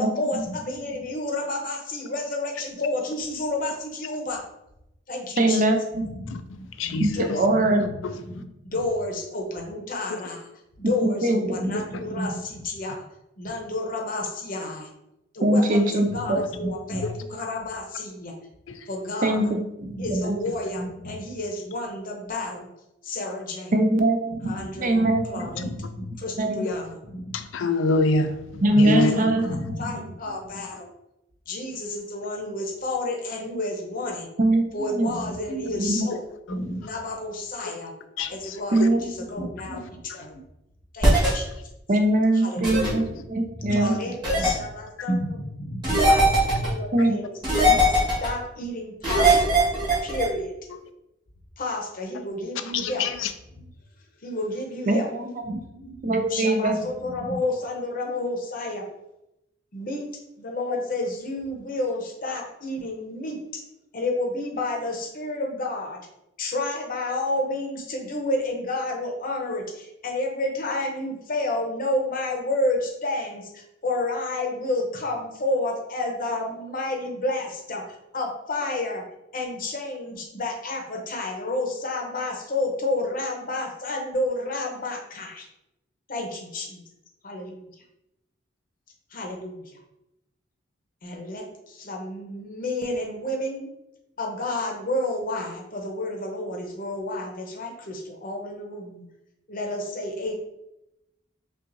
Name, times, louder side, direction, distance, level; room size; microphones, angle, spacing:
voice 1, 0.0-4.4 5.1-5.6 5.9-10.5 10.8-13.0 13.4-14.9 15.3-18.3 18.9-19.5 19.9-22.7 23.0-23.8 24.3-27.3 28.3-30.9 31.5-34.3 34.7-37.9 38.3-40.4 40.9-41.5 42.3-49.6 50.0-50.5 51.6-53.0 53.5-53.7 54.2-55.1 55.4-58.9 59.7-60.1 60.4-63.6 63.9-66.0 66.4-79.0 79.3-85.5 86.1-86.8 87.2-87.7 89.1-89.8 91.0-93.7 94.2-99.0 99.5-100.3, left 2 dB, 45° left, 0.8 m, -30 dB
voice 2, 5.4-6.0 7.0-7.1 7.4-7.8 11.0-11.8 15.4-16.4 19.2-20.0 20.2-20.4 23.7-24.4 24.8-25.4 26.4-26.6 28.6-29.5 34.4-34.6 34.9-35.1 35.8-36.1 38.7-39.1 41.9-44.0 46.9-47.2 54.9-55.0 56.0-56.7, right 1 dB, 45° right, 0.5 m, -21 dB
voice 3, 6.8-7.1 8.0-8.1 16.3-16.4 17.0-17.1 26.6-26.7 27.3-28.3 28.8-29.1 36.5-36.6 37.7-37.8 38.2-38.3 52.7-53.3, left 3 dB, 80° left, 0.4 m, -24 dB
sound 1, 41.0-41.3 42.6-42.9 44.2-44.5 45.8-46.7 47.4-48.3 49.0-50.3, right 1 dB, 25° right, 1.4 m, -19 dB
5.7 x 2.4 x 2.6 m
head